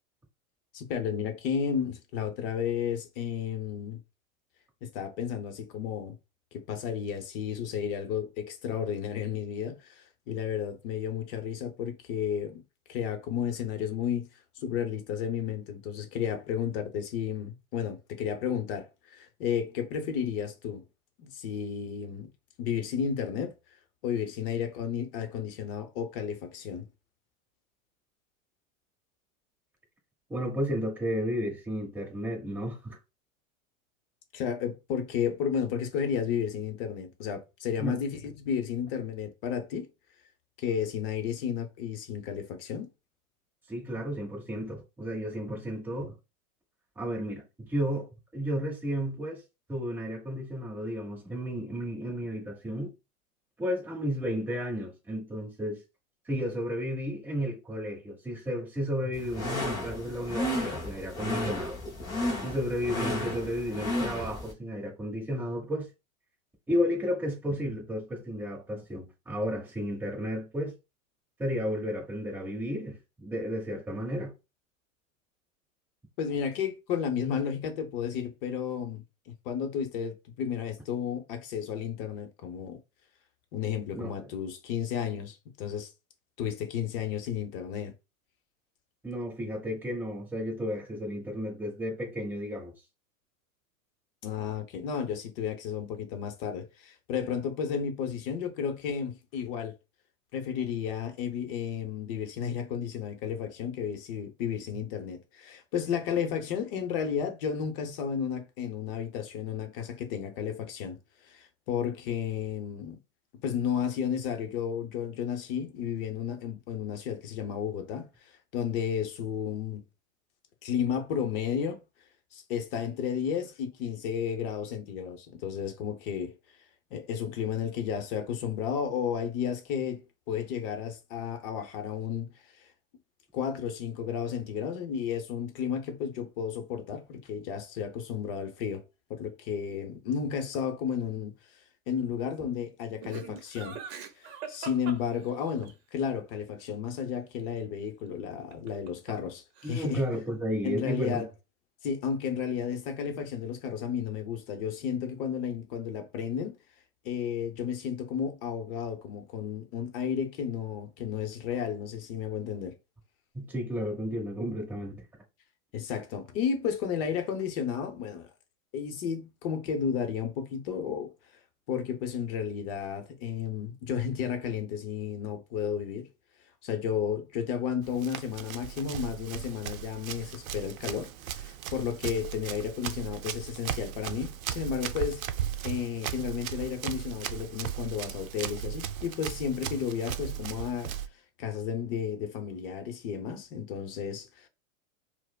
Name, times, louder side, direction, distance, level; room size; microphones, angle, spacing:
voice 1, 0.7-4.0 4.8-6.2 6.5-12.6 12.9-14.3 14.6-20.8 21.2-22.3 22.6-23.5 24.0-26.9 34.3-39.9 40.6-42.9 76.2-82.8 83.5-85.9 86.4-87.9 94.2-99.7 100.3-111.0 111.2-113.0 113.4-119.8 120.6-121.8 122.3-126.4 126.9-132.3 132.6-132.7 133.3-138.8 139.1-143.8 144.2-150.0 150.6-151.2 151.8-156.6 157.0-162.8 165.7-168.3 168.7-171.1 171.7-176.1 176.6-185.3 185.6-191.0 191.4-194.5, left 8 dB, 40° left, 0.7 m, -33 dB
voice 2, 30.3-33.0 37.8-38.0 43.7-46.2 47.0-49.4 49.7-52.9 53.6-55.8 56.2-61.8 62.4-65.9 66.7-70.7 71.4-74.3 83.9-84.3 89.0-92.7 149.6-151.3 163.3-165.0, equal, 5° right, 0.9 m, -33 dB
sound 1, 59.1-64.5, left 1 dB, 10° left, 0.3 m, -33 dB
Laughter, 143.0-145.7 148.5-149.3 149.6-150.1, right 6 dB, 50° right, 0.8 m, -42 dB
Run, 177.8-191.1, right 10 dB, 80° right, 0.5 m, -37 dB
4.7 x 2.0 x 2.2 m
hypercardioid pair, 130°, 41 cm